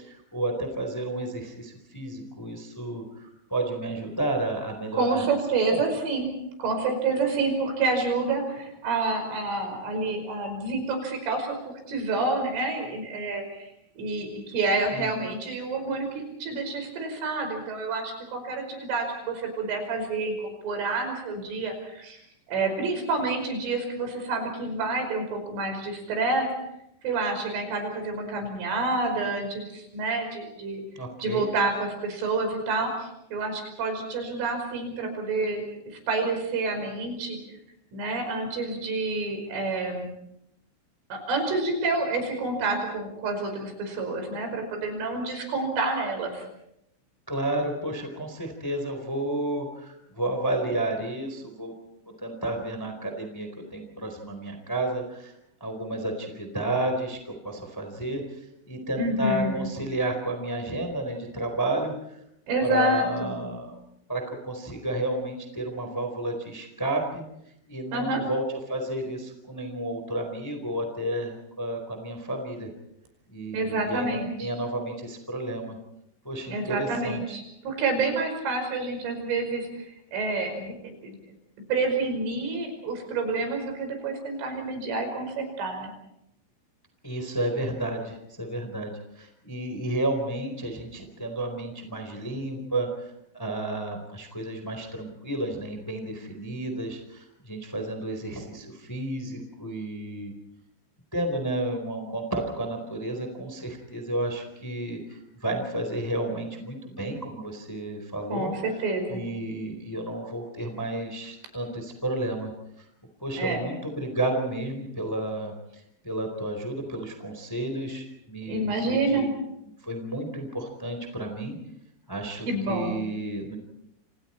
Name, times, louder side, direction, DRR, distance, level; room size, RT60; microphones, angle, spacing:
voice 1, 0.0-5.3 5.7-5.8 14.9-15.1 30.9-31.4 47.3-51.7 52.0-55.3 55.6-62.2 62.6-63.8 64.1-67.2 67.7-72.7 73.3-75.8 76.2-77.2 87.0-100.3 101.1-108.5 109.1-112.5 113.2-119.3 119.8-121.6 122.1-123.6, right 1 dB, 5° left, 4 dB, 3.2 m, -31 dB
voice 2, 5.0-6.3 6.6-20.4 20.6-22.2 22.5-26.5 27.0-30.8 31.2-37.4 37.9-40.1 41.1-46.4 59.0-59.7 62.5-63.3 67.9-68.2 73.5-74.5 76.5-80.7 81.0-81.2 81.7-85.9 108.3-109.2 113.3-113.6 118.5-119.3 122.5-122.9, right 3 dB, 75° right, 5 dB, 7.7 m, -28 dB
28.5 x 28.0 x 4.5 m, 0.79 s
omnidirectional pair, 5.8 m